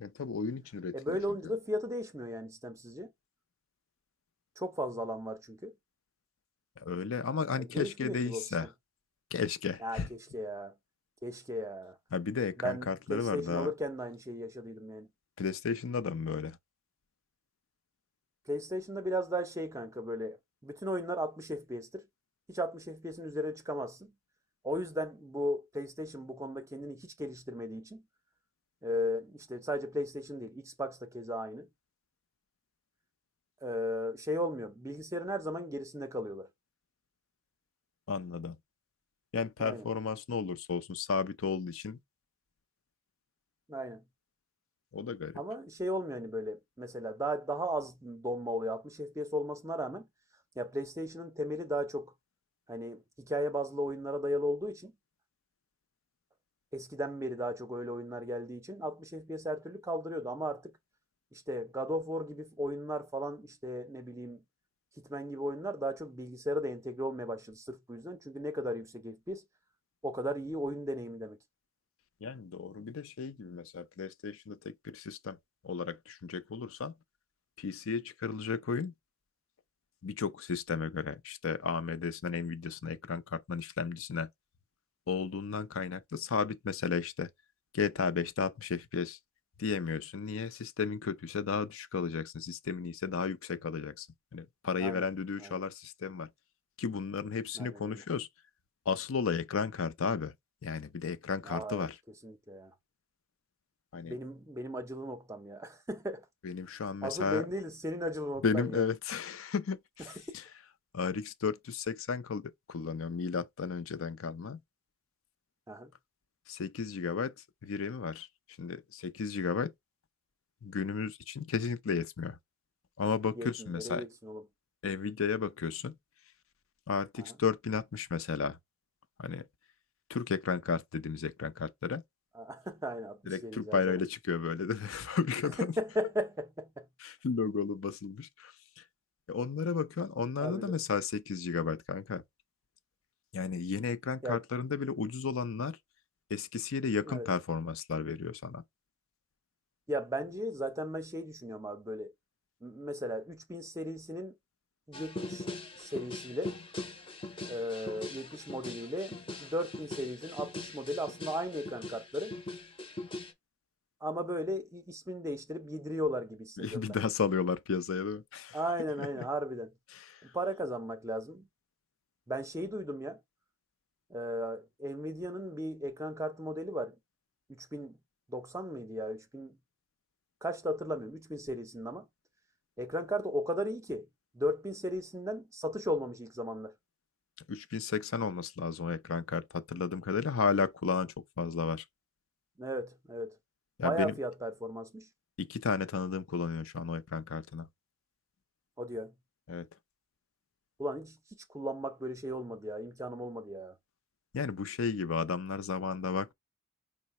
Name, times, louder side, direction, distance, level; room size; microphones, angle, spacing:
voice 1, 0.0-1.2 6.8-8.7 9.3-10.1 12.1-13.7 15.4-16.6 38.1-38.6 39.3-42.0 44.9-45.4 72.2-75.4 75.6-76.9 77.6-78.9 80.0-84.3 85.1-87.3 87.7-89.2 89.6-94.1 94.3-96.3 96.8-98.3 98.9-100.3 100.6-102.0 103.9-104.2 106.4-107.4 108.4-110.4 110.9-114.6 116.5-117.3 117.6-118.3 118.6-119.7 120.6-122.4 123.0-124.1 124.8-125.9 126.9-128.6 129.2-129.5 130.1-132.0 133.3-135.7 137.0-138.8 139.3-142.2 143.3-145.8 146.3-148.6 166.6-168.6 169.0-169.2 170.1-170.2 187.5-191.8 193.8-194.1 195.4-197.7 199.5-199.7 204.3-206.3, left 5 dB, 80° left, 0.5 m, -33 dB
voice 2, 0.9-3.1 4.6-5.7 7.6-8.6 9.8-10.0 10.3-10.7 11.2-12.0 12.6-15.1 18.5-20.4 20.6-22.1 22.5-24.1 24.6-28.0 28.8-31.7 33.6-36.5 39.6-39.9 43.7-44.0 45.4-50.1 50.6-52.1 52.7-54.9 56.7-60.7 61.3-64.4 65.0-69.4 70.0-71.4 94.8-95.1 95.4-95.6 97.5-98.0 101.4-101.9 102.2-102.7 104.0-106.3 107.0-108.9 110.1-110.2 115.7-115.9 123.4-124.4 127.2-127.3 132.3-134.0 135.6-136.9 140.4-140.8 144.2-144.4 147.1-147.3 149.9-152.1 152.6-154.3 154.9-155.5 155.8-156.5 157.5-162.3 164.0-167.0 168.5-169.7 170.2-171.5 172.3-173.2 174.1-177.0 177.5-178.0 178.3-179.6 180.4-182.1 182.8-184.1 184.3-186.7 192.6-193.4 193.8-195.1 198.8-199.1 200.8-203.7, equal, 15° right, 0.5 m, -36 dB
sound 1, 154.9-163.3, left 2 dB, 25° left, 0.6 m, -42 dB
5.5 x 2.0 x 4.1 m
head